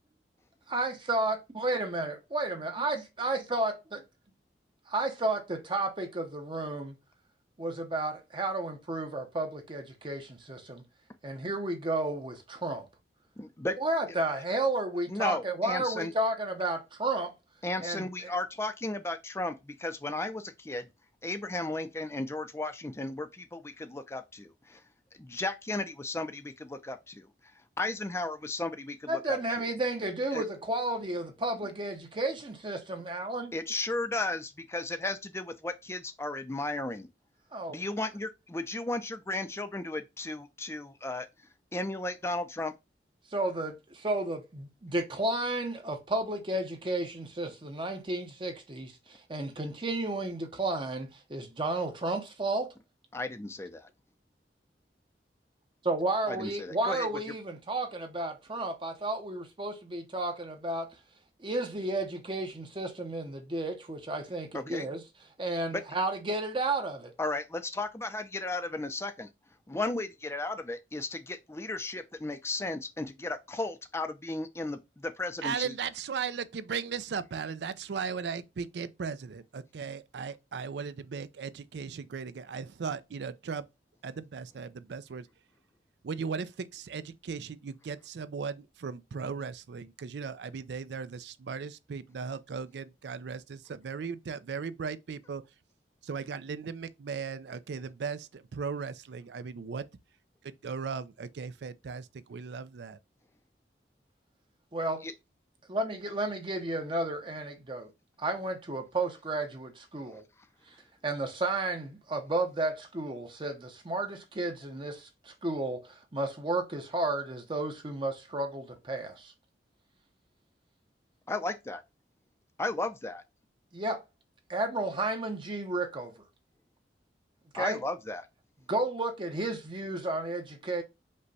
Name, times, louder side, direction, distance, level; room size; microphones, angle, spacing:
voice 1, 0.7-4.0 4.9-6.9 7.6-10.8 11.2-12.9 13.8-17.3 17.8-18.1 29.1-33.5 37.5-37.8 43.3-52.7 55.8-60.9 61.4-65.0 65.4-67.1 104.7-105.0 105.7-107.9 108.2-110.2 111.0-119.3 123.7-124.0 124.5-126.1 127.5-127.8 128.7-130.8, right 2 dB, 30° right, 0.7 m, -32 dB
voice 2, 13.4-13.8 15.1-16.1 17.6-20.9 21.2-24.8 25.2-29.6 30.3-30.4 33.5-37.1 37.7-41.3 41.7-42.7 53.1-53.9 56.3-57.4 64.5-64.9 65.7-65.8 67.2-69.3 69.7-75.8 105.0-105.1 121.3-121.8 122.6-123.2 127.6-128.3, left 2 dB, 15° left, 0.5 m, -35 dB
voice 3, 75.4-83.7 84.0-85.2 86.0-95.4 96.0-99.9 100.4-103.0, right 6 dB, 75° right, 0.4 m, -37 dB
5.2 x 2.2 x 4.0 m
head